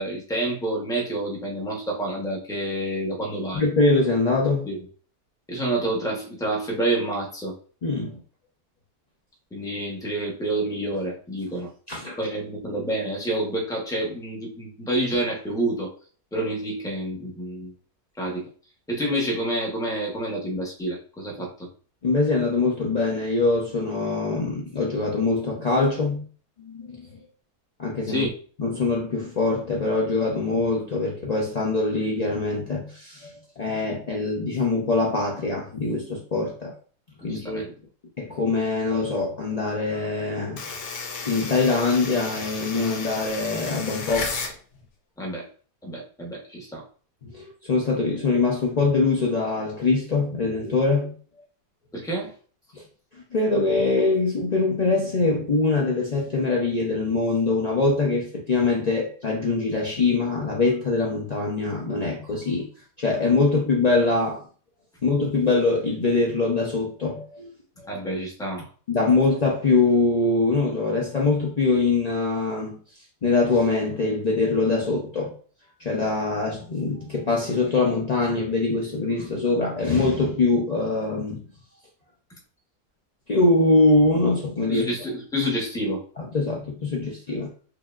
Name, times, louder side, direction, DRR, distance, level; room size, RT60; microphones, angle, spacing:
voice 1, 0.0-3.7 4.6-4.8 5.5-7.5 9.5-11.7 12.2-15.9 16.3-17.7 18.2-18.5 18.9-21.7 28.1-28.3 37.2-37.7 45.2-45.5 45.8-46.8 51.9-52.3 67.9-68.7 84.7-86.0, right 1 dB, 5° left, -2 dB, 0.6 m, -28 dB
voice 2, 3.5-4.6 7.8-8.2 11.9-12.2 22.0-26.2 26.6-27.2 27.8-28.3 28.6-36.7 37.2-37.6 38.2-40.6 41.2-44.4 47.2-51.1 52.7-52.8 53.3-62.7 63.0-64.4 65.0-67.5 67.8-67.9 68.9-72.8 73.2-75.3 75.8-81.5 83.3-84.9 86.2-87.5, left 3 dB, 70° left, -2 dB, 0.3 m, -23 dB
sound 1, 40.6-44.6, left 4 dB, 90° left, 1.4 m, -33 dB
4.9 x 2.7 x 2.4 m, 0.41 s
omnidirectional pair, 1.8 m